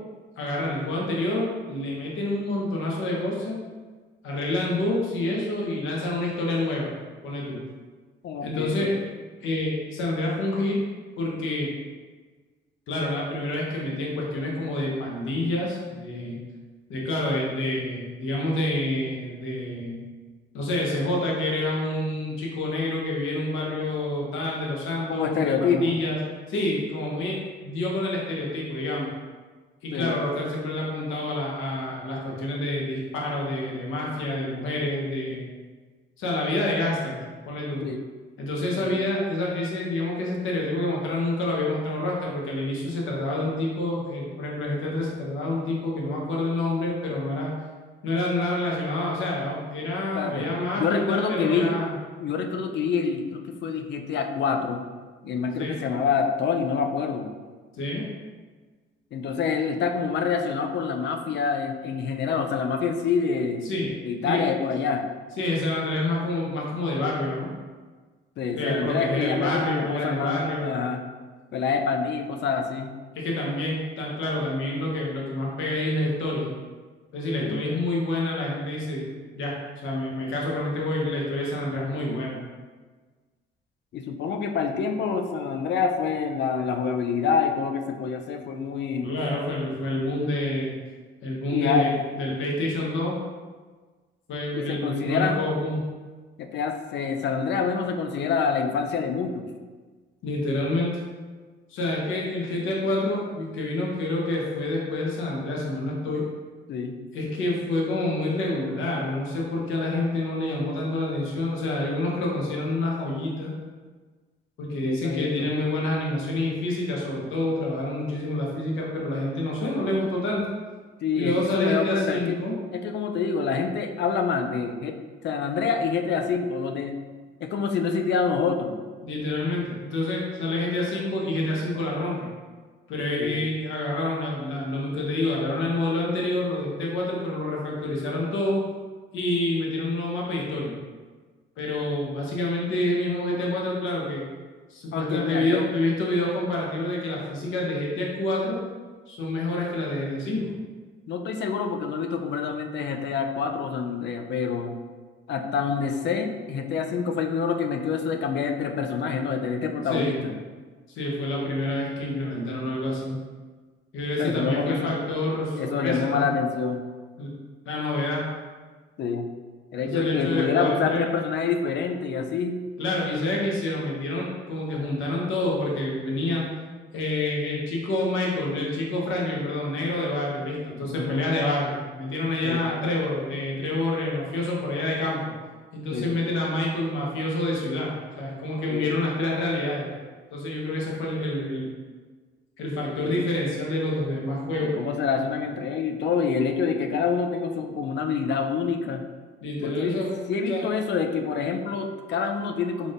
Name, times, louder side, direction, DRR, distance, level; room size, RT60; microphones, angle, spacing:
voice 1, 0.4-3.6 4.2-6.9 7.2-7.6 8.4-9.0 9.4-10.8 11.2-11.7 12.9-16.4 16.9-20.0 20.5-26.2 26.5-29.1 29.8-35.5 36.2-37.8 38.4-47.6 48.0-51.9 55.6-55.8 57.8-58.1 63.6-63.9 64.2-64.4 65.4-67.5 68.5-70.8 73.1-76.5 77.1-79.0 79.4-82.4 89.0-90.8 91.2-93.2 94.3-95.9 100.2-101.0 101.7-106.2 107.1-113.5 114.6-120.4 121.2-122.6 129.0-132.3 132.9-138.6 139.1-140.8 141.6-144.2 144.7-148.6 149.1-150.5 159.9-160.2 160.9-163.2 163.9-166.2 167.2-167.3 167.7-168.3 169.8-171.1 172.8-176.5 176.9-185.3 185.7-189.9 190.3-191.7 192.6-194.8 199.4-200.1 200.5-200.6, left 2 dB, 80° left, -3 dB, 0.9 m, -28 dB
voice 2, 8.2-9.0 25.1-25.9 29.9-30.2 37.8-38.0 38.8-39.0 50.1-50.5 50.7-51.8 52.2-54.8 55.2-57.3 59.1-63.7 64.0-65.0 68.4-71.0 71.5-73.0 77.4-77.6 83.9-89.1 91.5-91.9 94.5-95.5 96.4-99.5 106.7-107.0 114.8-115.5 121.0-122.4 122.7-125.0 125.2-127.0 127.4-128.8 133.2-133.4 144.9-145.7 151.1-154.7 155.3-160.3 164.2-164.9 165.6-166.8 169.0-169.3 169.7-172.6 180.8-181.3 182.4-182.6 185.9-186.1 188.7-188.9 193.0-193.1 194.6-199.0 199.6-200.0 200.3-202.9, left 6 dB, 60° left, 6 dB, 0.4 m, -26 dB
4.1 x 3.5 x 2.5 m, 1.4 s
cardioid pair, 90°, 20 cm